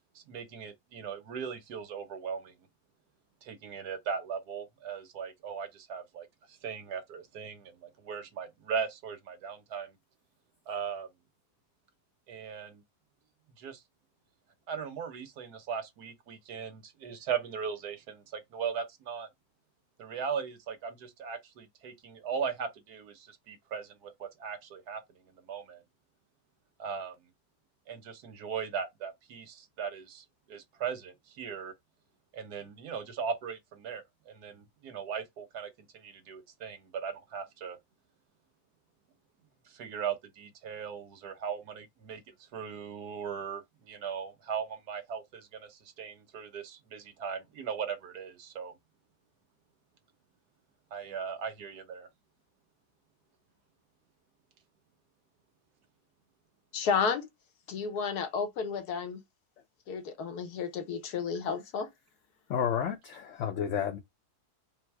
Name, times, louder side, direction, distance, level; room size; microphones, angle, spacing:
voice 1, 0.1-2.5 3.4-9.9 10.7-11.1 12.3-12.8 13.6-13.8 14.7-19.3 20.0-25.0 25.5-25.8 26.8-27.1 27.9-31.7 32.3-37.8 39.7-42.2 42.5-48.7 50.9-52.1, right 6 dB, 85° right, 1.4 m, -38 dB
voice 2, 56.7-57.3 57.7-59.2 59.9-61.9, left 6 dB, 85° left, 1.4 m, -32 dB
voice 3, 62.5-64.0, left 8 dB, 65° left, 0.8 m, -31 dB
4.4 x 2.0 x 4.5 m
omnidirectional pair, 1.6 m